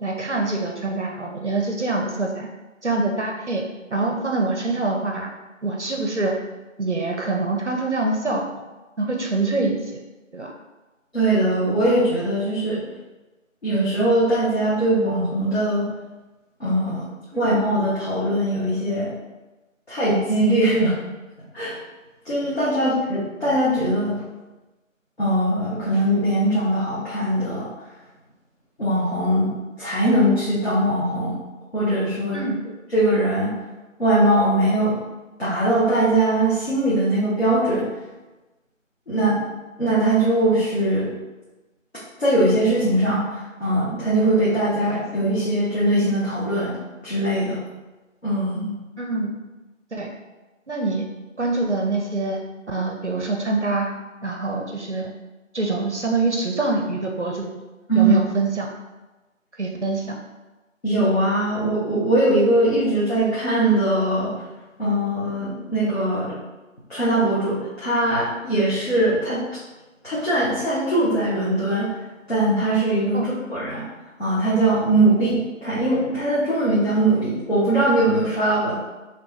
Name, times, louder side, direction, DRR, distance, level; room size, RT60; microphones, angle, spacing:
voice 1, 0.0-2.5 2.8-3.6 3.9-5.3 5.6-6.4 6.8-8.4 9.0-9.8 10.3-10.5 17.3-17.4 22.8-22.9 32.3-32.6 49.0-49.3 49.9-50.1 50.7-51.1 51.4-52.4 52.7-53.9 54.2-55.1 55.5-57.5 58.0-58.7 59.6-60.2 73.1-73.3, right 3 dB, 60° right, 1 dB, 0.5 m, -25 dB
voice 2, 11.1-12.8 13.6-15.9 16.6-17.0 17.3-19.1 19.9-21.0 21.5-21.8 22.2-24.2 25.2-27.7 28.8-31.3 31.7-32.4 32.9-33.5 34.0-35.0 35.4-37.9 39.1-39.4 39.8-41.1 42.2-46.7 47.0-47.6 48.2-48.7 57.9-58.2 60.8-64.3 64.8-66.4 66.9-69.4 70.0-71.9 72.3-73.8 74.2-78.7, right 1 dB, 50° left, -11 dB, 1.0 m, -21 dB
3.0 x 2.9 x 3.2 m, 1.1 s
figure-of-eight pair, 175°, 40 cm